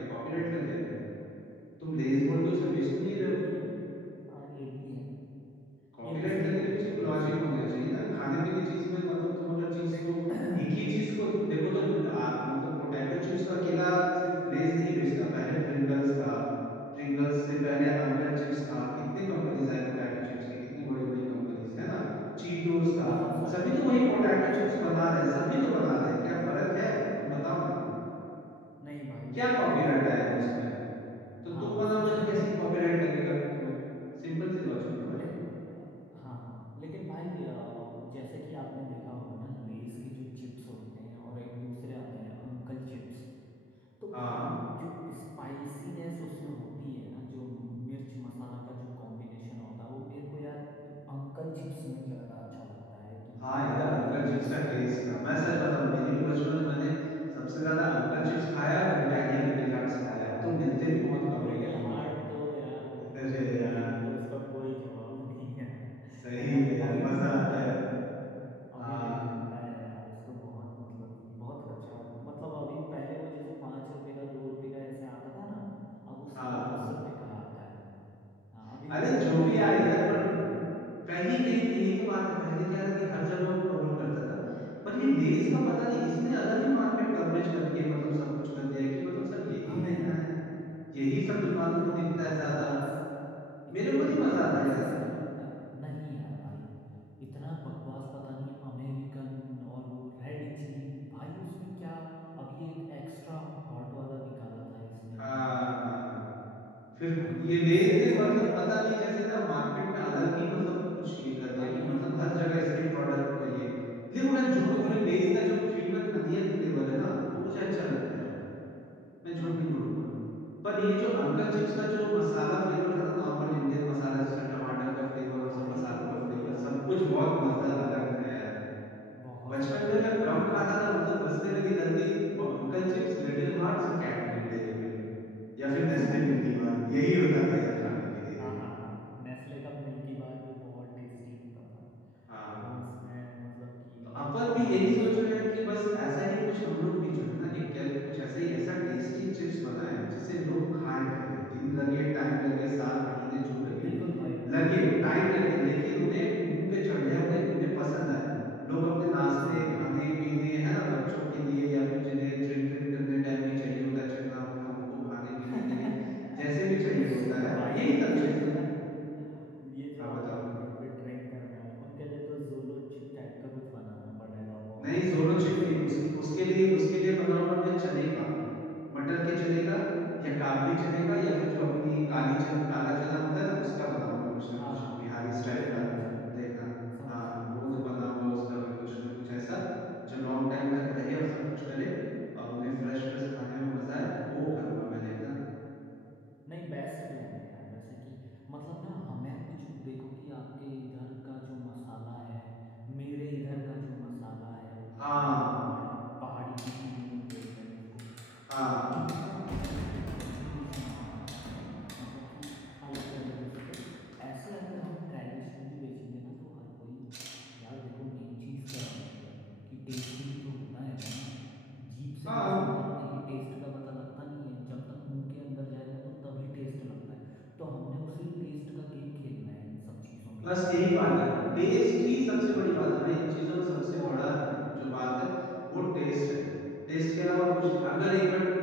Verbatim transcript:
Copyright लग जाएगा। तुम लेज बोल के उसे बेच तो नहीं रहे हो? हाँ ये भी है। ये भी कॉपीराइट सही लगेगी तो बोला। उसमें लॉजिक होना चाहिए ना, खाने पीने चीज में मतलब तुम अगर चीज को एक ही चीज को देखो तो आ, मतलब पोटैटो चिप्स का अकेला सिर्फ लेज नहीं बेचता, पहले प्रिंगल्स था, प्रिंगल्स से पहले अंकल चिप्स था, कितने कंपनीज आए पोटैटो चिप्स के, कितनी बड़ी बड़ी कंपनीज है ना, चीटोस था। बहुत सारे। सभी तो वही पोटैटो चिप्स बना रहे हैं, सभी तो बना रहे हैं, क्या फर्क है तुम बताओ ना। नहीं भाई क्या वो तो कॉपीराइट आएगा उसमें? तो तुम हाँ बनाओगे तो कैसे कॉपीराइट लगेगा तुम्हें? सिंपल सी लॉजिक है भाई। ले हाँ लेकिन भाई अ, जैसे कि आपने देखा होगा ना, लेस के जो चिप्स होते हैं और एक दूसरे आते हैं अंकल चिप्स। तो भाई हाँ जो स्पाइसीनेस उसमें होती है ना, जो मिर्च मसाला का जो कॉम्बिनेशन होता है, वो मेरे को यार अंकल चिप्स में ज़्यादा अच्छा लगता है कि हाँ यार, अंकल चिप्स लेस का से। टेस्ट था, मैं सच बताऊं मेरी भी बचपन में मैंने सबसे ज्यादा अंकल चिप्स खाया और ब्रिटानिया लिटिल हार्ट्स खाया, अब तो मिलते भी बहुत कम है लिटिल कहीं। हार्ट तो यार वो तो अरे उसका यार, तो उसका कोई जवाब नहीं है यार। सही अभी में यार अभी भी मजा आता मिलता है। है। अभी भी हाँ मिलता है यार उसको, बहुत मतलब बहुत अच्छा। मतलब अभी पहले वो जैसे पाँच रुपए का दो रुपए का ऐसे आता था ना, अब वो सीधा हाँ। दस रुपए का आता है। हाँ अभी भी अरे जो मिलता भी है आए यार, पर कहीं कहीं यही तो बात है, पहले क्या था कि हर जगह वो कवर करता था, पर ये लेज का पता नहीं इसने अलग ही मार्केट कवरेज करके मतलब सब कुछ कर दिया कि मतलब सब यही लेना भाई है, यही सब भाई दुकानों में इतना दिखता है ज्यादा। बकवास, मेरे इतना को नहीं मजा आता बकवास यार। इसलिए लगता है नहीं यार भाई। इतना बकवास पता नहीं अमेरिकन और वो रेड चिली भाई उसमें क्या। अभी एक एक्स्ट्रा हॉट वाला निकाला था इसने अभी। हाँ हाँ। फिर भाई ये लेज ने सच मतलब में पता नहीं जैसे ना मार्केट में अलग ही मतलब कुछ ये कर दिया कि भाई। मतलब हर जगह इसके प्रोडक्ट को ये, देखो मैं झूठ नहीं नहीं बोलूं, लेज का जो फ्लेवर अनियन फ्लेवर है ना वो मुझे अच्छा लगता है, हाँ मैं झूठ नहीं हाँ बोलूंगा। पर ये जो अंकल चिप्स का जो मसाला फ्लेवर था ना, नॉर्मल इंडियन मसाला जिसमें टमाटर का फ्लेवर और सब भाई मसालों का वो तो फ्लेवर सब यार कुछ बहुत मजा अलग था यार। बहुत बचपन में मैं कम खाता था, मतलब रास्ते में निकलते ही वो अंकल चिप्स, लिटिल हार्ट्स और कैडबरी डेयरी मिल्क या फिर नेस्ले मिल्की बार, यही होता था यार खाने के लिए। हाँ हाँ हाँ नेस्ले का मिल्की बार भी बहुत टेस्टी होता था। हाँ। वो उसमें मतलब तो कि अपन भी यही बहुत। सोचो यार कि बस ऐसा ही कुछ हम लोग भी जो है ना कि क्या कुछ ऐसा ही ऐसा टेस्टी चिप्स बनाए जिसे लोग खाएं, पहले दिन लगे टाइम लगे साल महीने जो लगे, बिल्कुल भाई लगे बिल्कुल। टाइम लगे, लेकिन उन्हें मुंह पे चढ़ जाए, उन्हें उन्हें पसंद आए, लोग अपने नाश्ते हाँ खाने पीने है ना बच्चों के लिए या फिर जिन्हें ड्रिंक व्रिंक करने टाइम भी चाहिए होता है चखना वखना उनको खाने पीने के लिए, जैसे भी चाहिए होता है भाई यही सब उनके लिए चिप्स। तो ना, ये जो हाँ आप बताओ। बोल रहे हो अभी ड्रिंक करने वाले, उनके लिए तो जोलो चिप टाइप का कुछ बनाना पड़ेगा, नहीं बहुत जोलो चिप नहीं, टेस्टी। उसके उसके लिए उसके लिए बनाऊंगा मैं चने का, मटर के चने का, या काबली चने का, या फिर जो अपनी काली चन काला चना होता है ना उसका बनाऊंगा कुछ ना हाँ कुछ हाँ हाँ बिहारी स्टाइल का। समझ गया। देखना। समझ हाँ गया वो जो समझ गया। बनाऊंगा उसका मैं कुछ ना कुछ ऐसा जो लॉन्ग टाइम तक रहे और सब कुछ करे और उन्हें फ्रेश फ्रेश खाने में मजा आए, वो करूंगा मैं, देखना। नहीं बेस्ट प्लान है यार वैसे कि मतलब ना हमें कुछ देखो कि आपके इधर का जो मसाला है, मेरे इधर का जो मसाला है, वो आप जो हाँ पहाड़ी पहाड़ी कुजीन बोल रहे हो उसको, तो हाँ उनका अलग अलग कॉम्बिनेशन होना चाहिए। मतलब कि अलग अलग जैसे तो ऐसे अगर हम ट्रेडिशनली बेचेंगे ना तो हर कोई, यार देखो मेन चीज़ क्या होती है कि टेस्ट भी तो होना है ना। जीभ से हाँ। कैसे उतरते ही टेस्ट का पता लगता नहीं है, जब तक मुंह के अंदर जाएगा तो तभी टेस्ट लगता है। तो हमने उसी टेस्ट का गेम खेलना है इन सब चीज़ों में बस यही बात है, कि टेस्ट ही सबसे बड़ी बात है भाई, इन चीजों में सबसे बड़ा जो बात है वो टेस्ट है, टेस्ट के अलावा और कुछ नहीं, अगर एक बार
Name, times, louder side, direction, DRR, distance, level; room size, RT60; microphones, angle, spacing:
voice 1, 0.1-0.9 1.8-3.4 6.0-10.2 10.5-16.4 16.9-20.1 20.7-22.0 22.4-23.1 23.5-27.7 29.4-30.7 31.4-33.7 34.2-35.2 44.1-44.5 53.4-54.2 54.5-56.9 57.3-61.7 63.1-63.9 66.2-67.8 68.8-69.2 76.3-76.7 78.9-80.6 81.1-84.4 84.8-90.3 90.9-92.7 93.7-94.8 105.2-106.2 107.0-113.7 114.1-118.2 119.2-120.1 120.6-128.5 129.5-134.9 135.6-138.4 142.3-142.6 144.1-153.9 154.4-158.2 158.6-165.8 166.4-168.6 170.0-170.4 174.8-178.3 178.9-179.8 180.2-184.6 184.9-185.8 186.3-186.7 187.1-189.6 190.0-191.4 191.7-191.9 192.3-195.3 205.0-205.5 208.5-208.9 222.2-222.6 230.4-234.3 234.8-235.3 235.7-236.4 236.9-238.4, equal, 85° left, -10 dB, 1.0 m, -29 dB
voice 2, 2.8-3.7 4.3-5.1 6.0-7.5 9.9-10.7 23.0-23.7 24.2-24.9 28.8-30.8 31.4-32.5 35.1-35.9 36.1-43.2 44.0-53.5 53.8-55.1 61.3-67.9 68.7-75.7 76.1-77.8 78.5-80.4 89.6-90.2 91.2-92.9 93.7-96.7 97.2-106.0 106.9-108.6 111.6-112.2 114.6-115.1 118.2-118.5 119.4-119.6 121.5-121.9 125.3-127.7 129.2-130.1 130.3-130.5 135.9-136.4 137.7-141.9 142.6-145.2 153.7-155.3 159.3-159.9 165.4-166.4 167.0-168.8 169.2-175.9 184.5-186.4 187.0-188.6 196.5-202.6 202.9-211.7 212.0-213.8 214.2-217.1 217.6-219.4 219.7-221.4 221.8-230.7 231.0-231.3 232.5-232.7 233.9-234.8, equal, 10° left, -5 dB, 0.4 m, -41 dB
sound 1, 206.3-207.6 207.9-210.9 211.2-212.0 212.2-212.5 212.8-213.1 213.5-213.8 214.8-214.9 215.3-215.9 217.0-217.4 218.6-218.9 219.7-220.1 220.4-220.5 221.0-221.2, right 2 dB, 60° right, 0.5 m, -47 dB
Crowd / Fireworks, 209.5-214.9 215.1-215.2, equal, 55° left, 0.7 m, -43 dB
3.5 x 2.7 x 2.3 m, 2.8 s
head